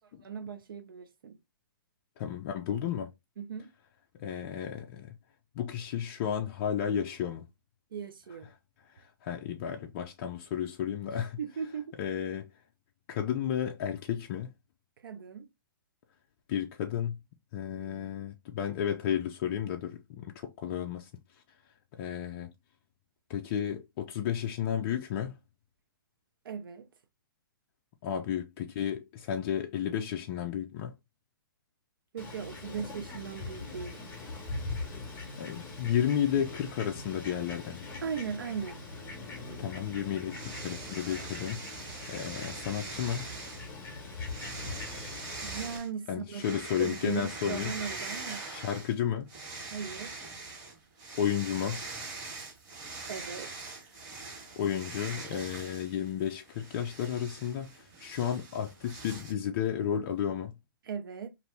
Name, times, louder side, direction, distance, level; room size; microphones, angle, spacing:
voice 1, 0.2-1.4 3.4-3.7 7.9-8.5 11.1-11.9 15.0-15.5 17.8-18.1 26.4-26.9 32.1-34.0 38.0-38.8 45.4-46.5 46.8-48.5 49.7-50.2 53.1-53.5 60.8-61.3, right 7 dB, 75° right, 0.6 m, -38 dB
voice 2, 2.2-3.1 4.2-5.1 5.6-7.5 9.0-11.4 12.0-12.5 13.1-14.5 16.5-17.2 17.5-21.1 22.0-22.5 23.3-25.4 28.0-30.9 35.4-37.9 39.6-41.6 42.1-43.2 46.1-47.7 48.4-49.3 51.2-51.8 54.6-60.5, left 9 dB, 40° left, 0.4 m, -32 dB
Fowl, 32.2-45.8, left 3 dB, 20° left, 1.3 m, -42 dB
sound 1, 40.3-43.7 44.2-45.9 46.3-48.9 49.3-59.3, right 3 dB, 35° right, 1.5 m, -43 dB
2.7 x 2.5 x 3.3 m
hypercardioid pair, 140°, 12 cm